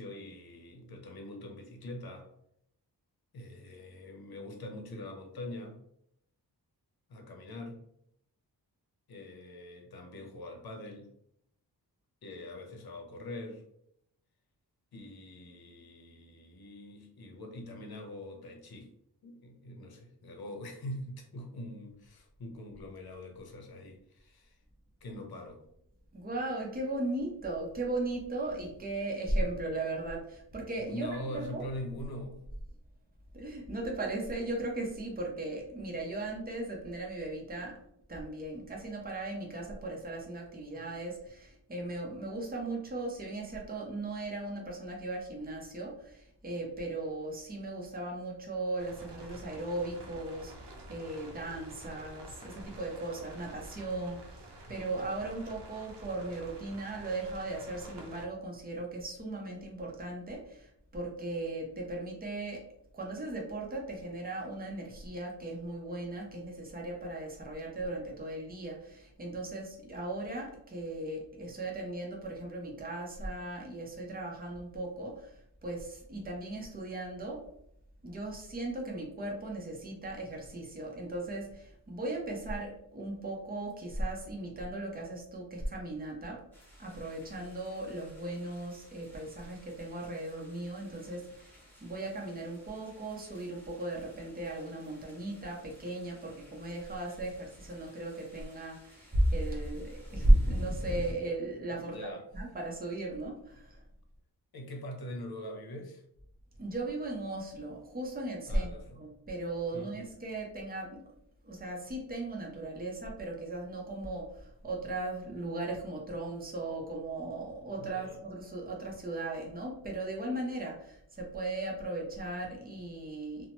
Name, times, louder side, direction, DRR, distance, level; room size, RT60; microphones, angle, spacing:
voice 1, 0.0-2.3 3.3-5.8 7.1-7.8 9.1-11.1 12.2-13.6 14.9-18.9 19.2-24.6 25.0-25.6 30.8-32.4 40.7-40.9 54.7-55.0 101.7-102.3 104.5-106.0 108.5-109.0 109.7-110.1 117.8-118.2, left 1 dB, 60° left, 4 dB, 0.7 m, -43 dB
voice 2, 26.1-31.6 33.3-37.7 38.1-54.4 54.7-62.6 62.9-77.4 78.0-86.4 86.8-103.8 106.6-108.7 109.0-111.0 111.4-123.5, right 1 dB, 20° right, -1 dB, 0.8 m, -36 dB
sound 1, 48.8-58.2, right 1 dB, 75° right, 0.7 m, -49 dB
sound 2, 86.5-101.1, equal, 5° left, 1.4 m, -47 dB
2.8 x 2.1 x 2.8 m, 0.74 s
cardioid pair, 60°, 41 cm